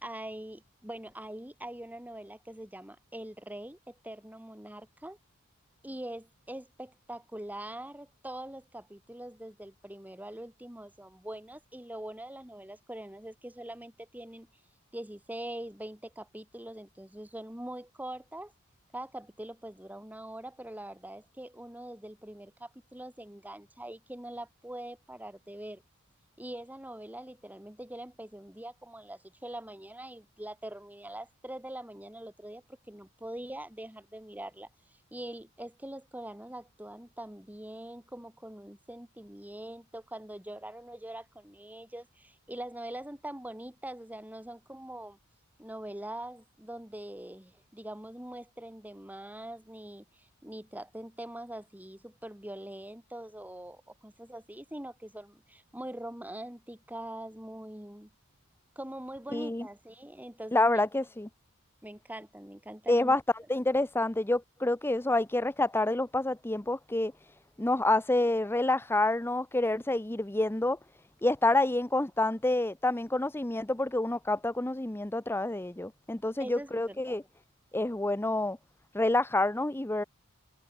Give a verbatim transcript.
Hay, bueno, ahí hay una novela que se llama El Rey, Eterno Monarca, y es espectacular. Todos los capítulos, desde el primero al último, son buenos. Y lo bueno de las novelas coreanas es que solamente tienen dieciséis veinte capítulos, entonces son muy cortas. Cada capítulo pues dura una hora, pero la verdad es que uno desde el primer capítulo se engancha ahí que no la puede parar de ver. Y esa novela literalmente yo la empecé un día como a las ocho de la mañana y la terminé a las tres de la mañana el otro día porque no podía dejar de mirarla. Y el- es que los coreanos actúan tan bien, como con un sentimiento, cuando lloran uno llora con ellos. Y las novelas son tan bonitas, o sea, no son como novelas donde, digamos, muestren de más ni, ni traten temas así súper violentos o, o cosas así, sino que son muy románticas, muy, como muy Sí, bonitas, ¿sí? Entonces la me, verdad que sí. me encantan, me encantan Es un montón. bastante interesante. Yo creo que eso hay que rescatar de los pasatiempos que nos hace relajarnos, querer seguir viendo y estar ahí en constante también conocimiento porque uno capta conocimiento a través de ello. Entonces Eso yo sí es creo verdad. que es bueno relajarnos y ver.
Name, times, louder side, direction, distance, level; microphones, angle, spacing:
voice 1, 0.0-5.2 5.8-14.5 14.9-18.5 18.9-25.8 26.4-45.2 45.6-58.1 58.8-60.9 61.8-63.2 76.4-77.2, right 1 dB, 10° right, 2.4 m, -43 dB
voice 2, 59.3-59.7 60.5-61.3 62.9-63.2 63.5-67.1 67.6-70.8 71.2-77.2 77.7-78.6 78.9-80.0, left 2 dB, 10° left, 0.7 m, -28 dB
head